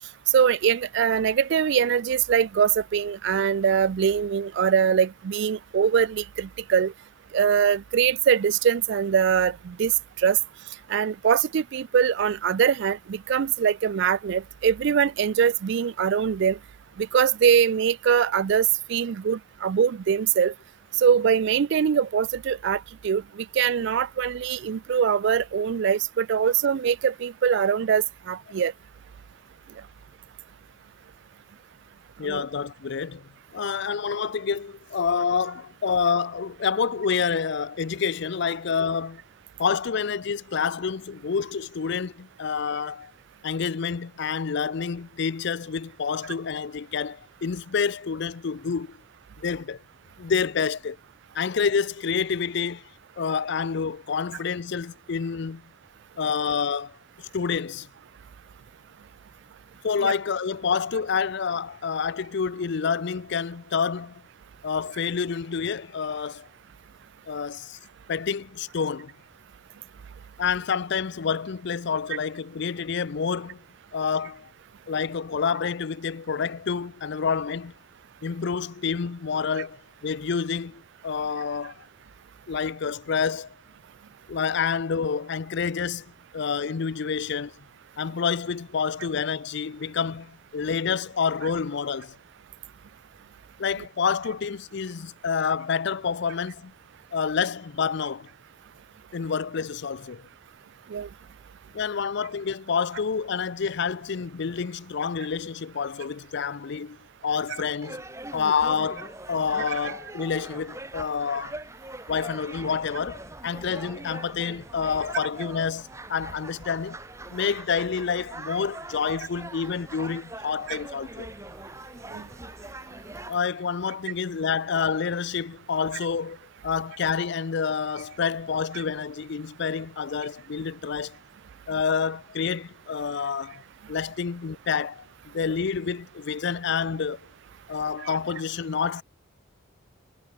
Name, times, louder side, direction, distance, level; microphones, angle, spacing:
voice 1, 0.3-6.9 7.3-9.9 10.2-10.4 10.9-16.6 17.0-20.5 21.0-28.7 32.2-32.4 60.0-60.1 100.9-101.1 120.7-120.8 122.1-122.2, right 7 dB, 60° right, 0.3 m, -22 dB
voice 2, 32.2-39.2 39.6-43.1 43.4-48.9 49.4-49.8 50.2-51.0 51.3-52.8 53.2-55.6 56.2-57.9 59.8-64.2 64.6-66.5 67.3-67.8 68.1-69.1 70.4-73.6 73.9-74.5 74.9-77.7 78.2-81.8 82.5-83.5 84.3-86.1 86.3-87.5 88.0-92.2 93.6-96.7 97.1-98.3 99.1-100.3 101.7-107.0 107.2-108.0 108.3-111.6 112.1-117.0 117.3-121.3 123.3-126.4 126.6-131.2 131.7-133.6 133.9-137.2 137.7-139.0, left 6 dB, 55° left, 0.5 m, -28 dB
sound 1, 107.8-123.3, right 2 dB, 15° right, 6.0 m, -42 dB
head